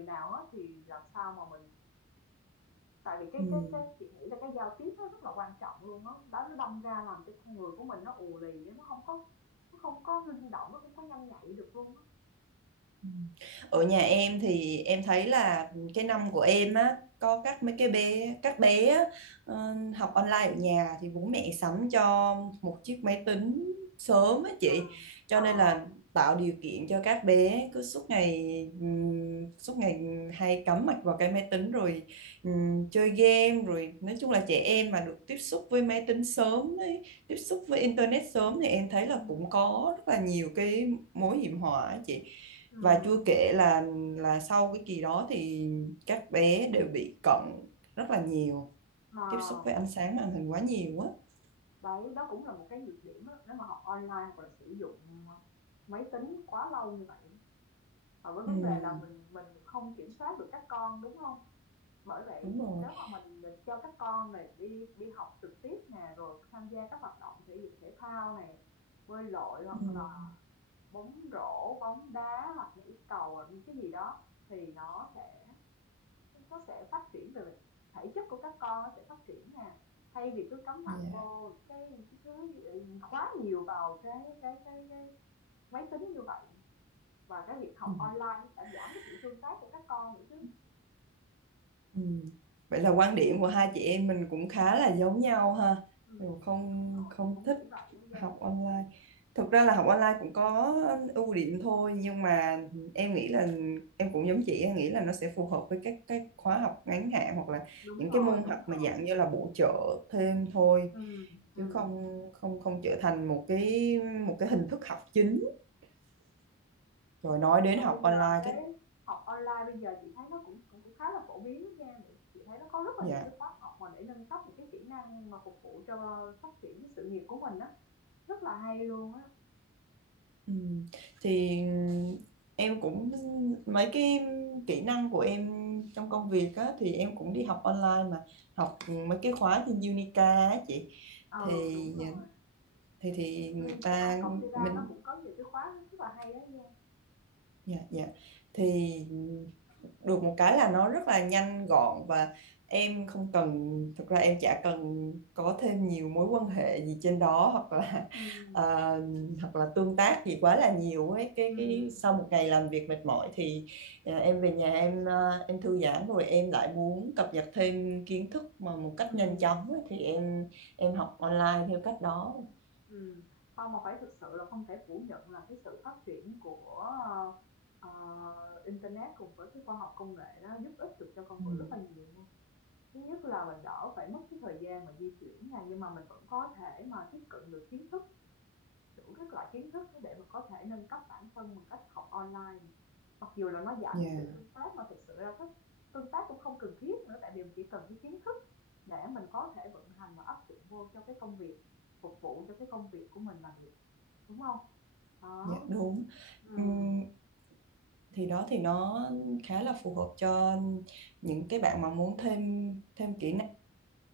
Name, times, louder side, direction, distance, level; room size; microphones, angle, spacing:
voice 1, 0.0-1.8 3.0-9.3 9.7-12.0 24.7-25.0 25.3-25.8 39.1-39.4 42.7-43.2 49.1-49.7 51.8-55.4 55.9-57.4 58.2-61.4 62.1-68.6 69.1-70.3 70.9-74.2 74.5-75.6 76.3-77.5 77.9-79.8 80.1-85.1 85.7-86.6 87.3-90.5 96.1-96.5 96.8-98.4 98.6-98.9 107.8-108.9 110.9-112.0 117.8-118.7 119.1-127.7 128.3-129.3 141.3-142.3 143.6-146.7 158.1-158.6 161.5-162.0 169.0-169.6 172.9-173.2 173.6-177.3 177.8-182.3 182.9-188.0 189.0-192.7 193.4-195.5 195.9-198.4 198.9-200.4 200.6-201.6 202.0-203.7 204.3-204.6 205.2-205.7 206.4-207.0, left 5 dB, 85° left, 0.4 m, -42 dB
voice 2, 3.4-3.7 13.0-25.8 26.1-47.6 48.0-48.7 49.3-51.1 58.5-58.8 62.4-62.8 69.8-70.3 80.9-81.2 87.9-88.0 91.9-92.3 92.7-95.8 96.2-97.6 98.1-98.9 99.4-110.9 111.6-115.5 117.2-118.5 123.0-123.2 130.5-132.2 132.6-138.2 138.6-141.2 141.4-142.2 143.0-144.9 147.7-149.5 149.8-172.5 181.4-181.7 193.9-194.3 205.4-207.1 208.1-213.4, right 5 dB, 75° right, 0.4 m, -29 dB
3.4 x 2.6 x 2.2 m
head